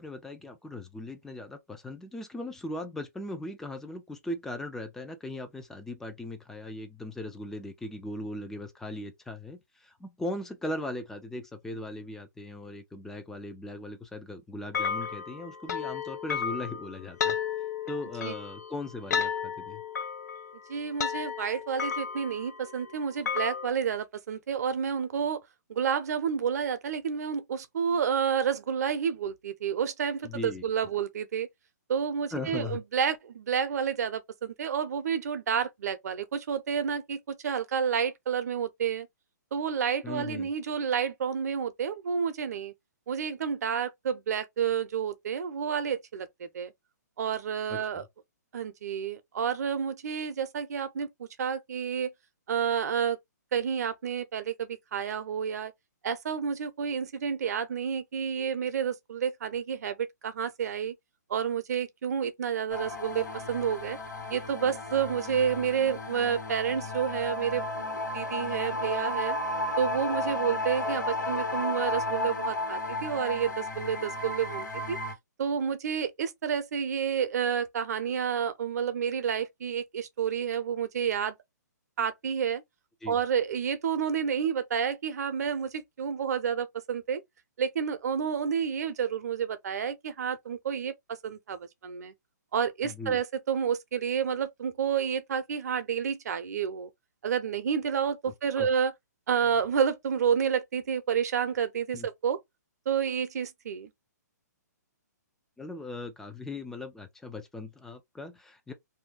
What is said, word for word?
आपने बताया कि आपको रसगुल्ले इतने ज़्यादा पसंद थे, तो इसकी मतलब शुरुआत बचपन में हुई कहाँ से? मतलब कुछ तो एक कारण रहता है ना, कहीं आपने शादी पार्टी में खाया, ये एकदम से रसगुल्ले देखे कि गोल-गोल लगे, बस खा लिए, अच्छा है। आप कौन-से कलर वाले खाते थे? एक सफ़ेद वाले भी आते हैं और एक ब्लैक वाले, ब्लैक वाले को शायद ग गुलाब जामुन कहते हैं या उसको भी आम तौर पे रसगुल्ला ही बोला जाता है। तो जी। अ, कौन-से वाले आप खाते थे? जी, मुझे व्हाइट वाले तो इतने नहीं पसंद थे, मुझे ब्लैक वाले ज़्यादा पसंद थे और मैं उनको गुलाब जामुन बोला जाता है लेकिन मैं उन उसको अ, रसगुल्ला ही बोलती थी। उस टाइम पे तो जी। रसगुल्ला बोलती थी। तो मुझे अ, ब्लैक ब्लैक वाले ज़्यादा पसंद थे और वो भी जो डार्क ब्लैक वाले। कुछ होते हैं ना कि कुछ हल्का लाइट कलर में होते हैं, तो वो लाइट हुँ, वाले हुँ। नहीं जो लाइट ब्राउन में होते हैं, वो मुझे नहीं। मुझे एकदम डार्क ब्लैक जो होते हैं, वो वाले अच्छे लगते थे। और अच्छा। हाँ जी, और मुझे जैसा कि आपने पूछा कि अ अ, कहीं आपने पहले कभी खाया हो या ऐसा मुझे कोई इंसिडेंट याद नहीं है कि ये मेरे रसगुल्ले खाने की हैबिट कहाँ से आई और मुझे क्यों इतना ज़्यादा रसगुल्ले पसंद हो गए। ये तो बस मुझे मेरे अ, पेरेंट्स जो हैं, मेरे दीदी हैं, भैया हैं, तो वो मुझे बोलते हैं कि हाँ, बचपन में तुम रसगुल्ले बहुत खाती थी और ये रसगुल्ले, रसगुल्ले बोलती थी। तो मुझे इस तरह से ये अ, कहानियाँ मतलब मेरी लाइफ की एक स्टोरी है वो मुझे याद आती है जी। और ये तो उन्होंने नहीं बताया कि हाँ, मैं मुझे क्यों बहुत ज़्यादा पसंद थे। लेकिन उन्होंने ये ज़रूर मुझे बताया है कि हाँ, तुमको ये पसंद था बचपन में और इस जी। तरह से तुम उसके लिए मतलब तुमको ये था कि हाँ, डेली चाहिए वो। अगर नहीं दिलाओ तो फिर अच्छा। अ, अ, मतलब तुम रोने लगती थी, परेशान करती थी हुँ। सबको, तो ये चीज़ थी। मतलब अ, काफ़ी मतलब अच्छा बचपन था आपका।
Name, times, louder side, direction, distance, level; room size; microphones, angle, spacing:
voice 1, 0.0-17.4 17.9-19.8 30.2-30.6 32.3-32.8 40.0-40.5 47.7-47.8 83.0-83.2 92.8-93.2 98.6-98.7 101.9-102.1 105.6-108.7, left 2 dB, 5° left, 0.4 m, -38 dB
sound 1, 14.7-23.7, left 7 dB, 70° left, 0.6 m, -33 dB
voice 2, 20.7-25.4 25.7-31.5 31.9-39.1 39.5-42.7 43.1-46.7 47.2-48.0 48.5-52.1 52.5-53.2 53.5-55.7 56.0-60.9 61.3-64.0 64.3-67.9 68.1-69.4 69.8-75.0 75.4-81.4 82.0-82.6 83.1-87.2 87.6-90.9 91.2-92.1 92.5-96.9 97.2-98.9 99.3-102.4 102.9-103.9, right 7 dB, 60° right, 0.7 m, -30 dB
sound 2, 62.7-75.1, left 2 dB, 85° left, 1.4 m, -33 dB
2.7 x 2.2 x 3.6 m
hypercardioid pair, 145°, 10 cm